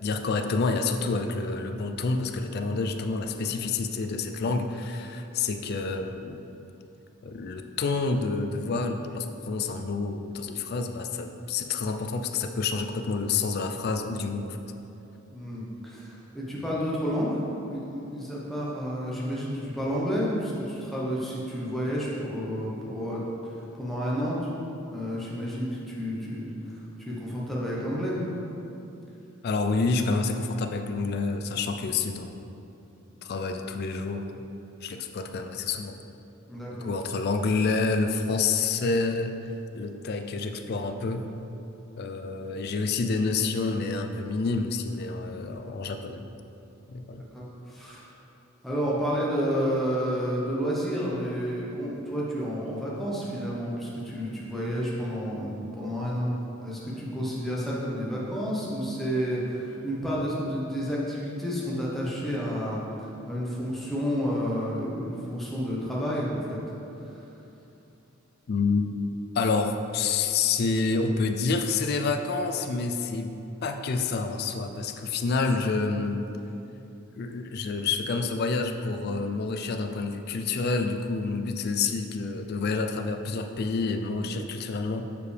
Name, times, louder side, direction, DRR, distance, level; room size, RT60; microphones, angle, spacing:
voice 1, 0.0-6.4 7.2-14.6 29.4-32.5 33.2-34.4 34.8-35.9 36.8-39.3 39.7-41.2 42.0-46.3 46.9-47.2 68.5-69.0 69.3-76.3 77.2-85.0, left 4 dB, 50° left, 6 dB, 0.4 m, -28 dB
voice 2, 15.3-23.2 23.8-24.5 24.9-28.2 36.5-36.9 47.3-48.1 48.6-66.6, equal, ahead, -7 dB, 0.9 m, -30 dB
6.9 x 4.8 x 3.3 m, 2.9 s
head